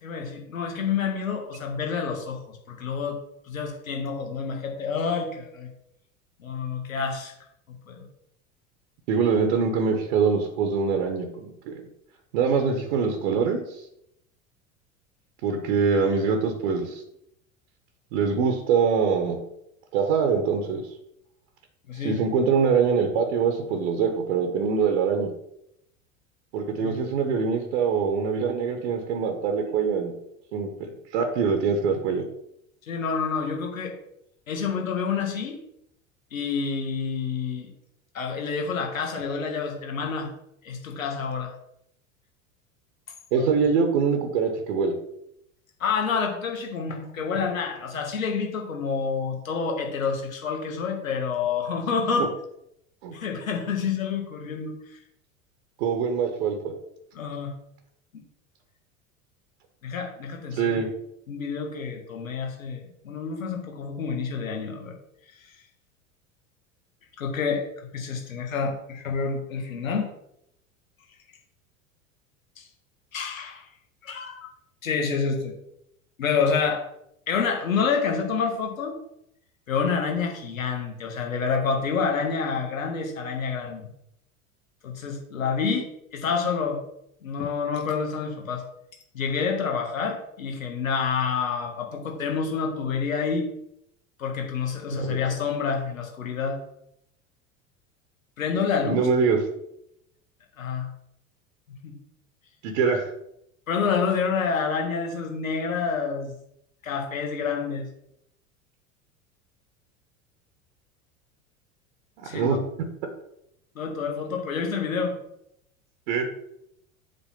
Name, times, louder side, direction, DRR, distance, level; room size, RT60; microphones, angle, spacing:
voice 1, 0.0-3.2 3.5-5.7 6.4-7.3 7.7-8.1 21.9-22.2 26.8-27.0 32.9-34.0 34.5-35.6 36.3-37.7 38.1-40.3 40.6-41.5 43.4-43.5 45.8-52.3 53.1-54.7 57.1-57.5 59.8-60.8 61.3-65.0 65.4-65.5 67.2-70.1 72.6-72.7 73.1-73.7 74.0-74.5 74.8-75.5 76.2-76.8 77.3-79.0 79.7-83.9 84.8-86.8 87.2-88.6 89.1-93.5 94.2-96.6 98.4-99.1 100.6-100.9 101.7-102.0 103.7-106.4 106.8-107.9 112.2-112.6 113.8-115.1, left 5 dB, 70° left, 2 dB, 1.9 m, -28 dB
voice 2, 9.1-11.8 12.3-13.6 15.4-17.0 18.1-19.4 19.9-20.8 22.0-25.3 26.5-30.1 30.5-30.7 31.1-32.2 43.3-44.9 53.0-53.1 55.8-56.7 60.5-60.9 94.9-95.2 98.8-99.4 102.6-103.1 112.2-112.6 116.1-116.4, right 5 dB, 55° right, 5 dB, 1.3 m, -24 dB
7.8 x 4.2 x 5.7 m, 0.77 s
figure-of-eight pair, 80°, 41 cm